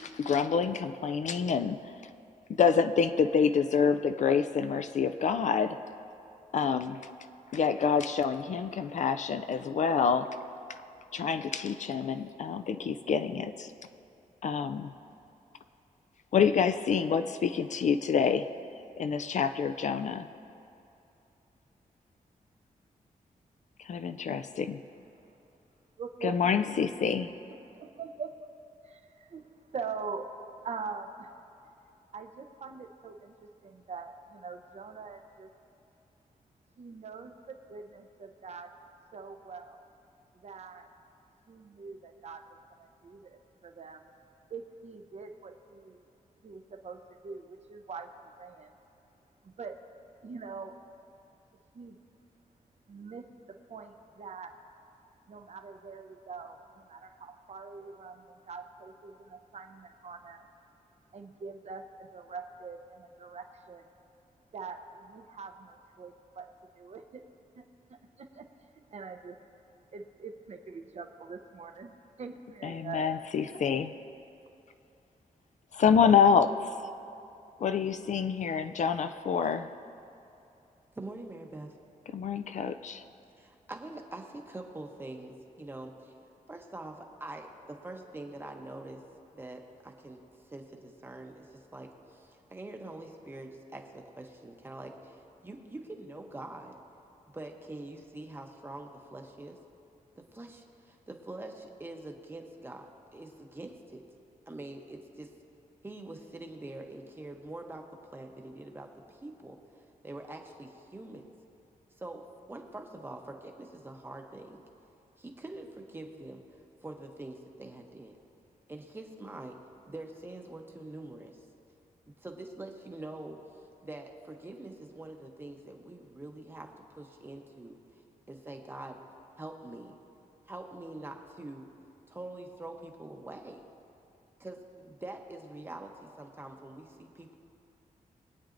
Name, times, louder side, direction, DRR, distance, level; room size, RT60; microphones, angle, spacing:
voice 1, 0.0-1.8 2.6-5.8 6.5-7.0 7.5-10.3 11.1-13.7 14.4-14.9 16.3-18.5 18.9-20.3 23.8-24.8 26.2-27.3 72.6-73.9 75.7-76.7 77.6-79.7 82.1-83.0, left 6 dB, 60° left, 10 dB, 0.4 m, -27 dB
voice 2, 26.0-26.9 27.7-30.3 30.6-31.3 32.1-33.3 33.6-35.5 36.8-38.7 39.1-39.9 40.3-40.9 41.5-42.4 42.8-44.0 44.5-46.0 46.4-48.7 49.4-49.8 50.2-50.7 51.7-52.0 52.9-54.5 55.3-60.5 61.1-63.9 64.5-67.2 67.6-67.7 67.9-68.5 68.9-69.4 69.9-73.0, right 5 dB, 50° right, 6 dB, 0.7 m, -43 dB
voice 3, 81.0-81.7 83.4-86.1 86.5-89.0 89.3-96.8 97.3-99.6 100.2-104.0 104.5-105.3 105.8-107.8 108.1-109.6 110.0-111.3 112.0-114.6 115.2-118.1 118.7-119.5 119.9-121.4 122.2-123.4 123.8-127.8 128.3-129.0 129.4-129.9 130.5-131.7 132.1-133.6 134.4-137.3, right 2 dB, 15° right, 3 dB, 0.8 m, -44 dB
22.5 x 8.8 x 2.6 m, 2.8 s
wide cardioid pair, 160°, 14 cm